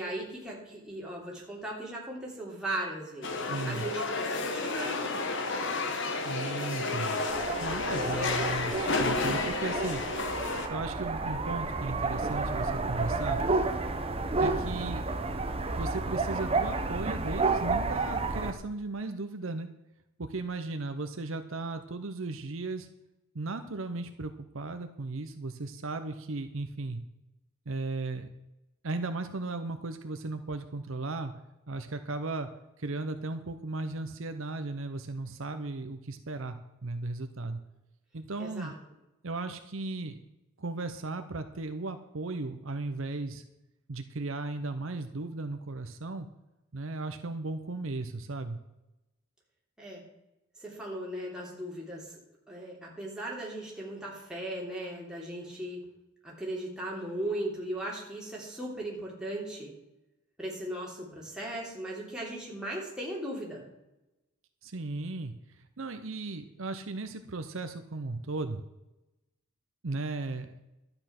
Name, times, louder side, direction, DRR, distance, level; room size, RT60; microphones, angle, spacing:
voice 1, 0.0-5.2 7.9-8.4 38.4-38.7 49.8-50.0 50.5-52.2 52.5-55.9 56.2-59.7 60.4-63.6, right 1 dB, 5° right, -4 dB, 3.3 m, -37 dB
sound 1, 3.2-10.7, left 3 dB, 55° left, 1.3 m, -31 dB
voice 2, 3.5-3.8 6.2-7.2 7.6-10.0 10.7-13.4 14.4-15.0 15.7-19.7 20.2-22.9 23.3-27.0 27.7-28.3 28.8-31.3 31.7-32.5 32.8-37.6 38.1-38.7 39.2-40.2 40.6-43.4 43.9-46.3 46.7-48.6 64.6-68.6 69.8-70.6, right 3 dB, 65° right, 8 dB, 0.8 m, -36 dB
sound 2, 7.3-18.5, right 3 dB, 25° right, 0.9 m, -31 dB
12.0 x 8.8 x 5.9 m, 0.94 s
head